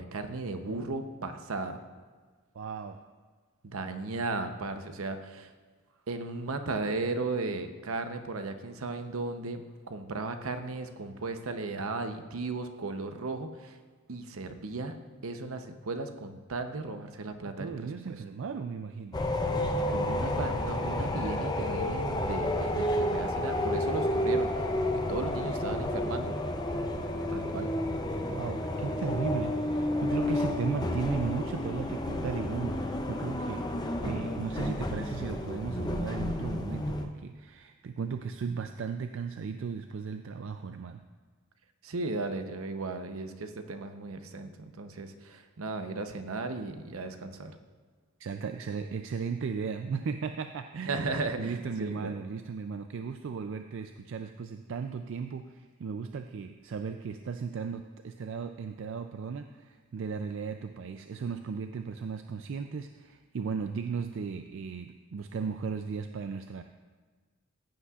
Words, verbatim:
carne de burro pasada, Wow. dañada, parce. O sea, en un matadero de carne por allá, quién sabe en dónde, compraba carne descompuesta, le daba aditivos, color rojo y servía eso en las escuelas con tal de robarse la plata del Todos ellos se presupuesto. enfermaron, me imagino. Por una, pa- una forma bien de, de envenenar, por eso lo descubrieron. Todos los niños estaban enfermando, tal cual. Wow, qué terrible. Yo creo que ese tema tiene mucho todavía que contar y bueno, yo creo que, eh, no sé si te parece si lo podemos abordar en otro momento, porque te cuento que estoy bastante cansadito después del trabajo, hermano. Sí, dale, ya igual. Y es que este tema es muy extenso. Entonces, nada, ir a cenar y, y a descansar. Exacta, excel- excelente idea. Listo, mi Sí, hermano, dale. listo, mi hermano. Qué gusto volverte a escuchar después de tanto tiempo y me gusta que saber que estás enterando, enterado, enterado, perdona, de la realidad de tu país. Eso nos convierte en personas conscientes y bueno, dignos de eh, buscar mejores días para nuestra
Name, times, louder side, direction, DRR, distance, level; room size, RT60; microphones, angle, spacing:
voice 1, 0.0-1.8 3.6-5.5 6.1-13.8 14.1-15.0 15.2-18.2 19.9-26.4 27.3-27.7 41.8-47.6 50.8-52.1, right 3 dB, 75° right, 8 dB, 0.7 m, -36 dB
voice 2, 2.5-3.0 17.4-19.2 28.2-41.0 48.2-51.1 51.4-66.6, right 5 dB, 60° right, 7 dB, 0.3 m, -36 dB
sound 1, 19.1-37.1, left 1 dB, 20° left, 0.6 m, -31 dB
15.0 x 8.4 x 2.4 m, 1.5 s
head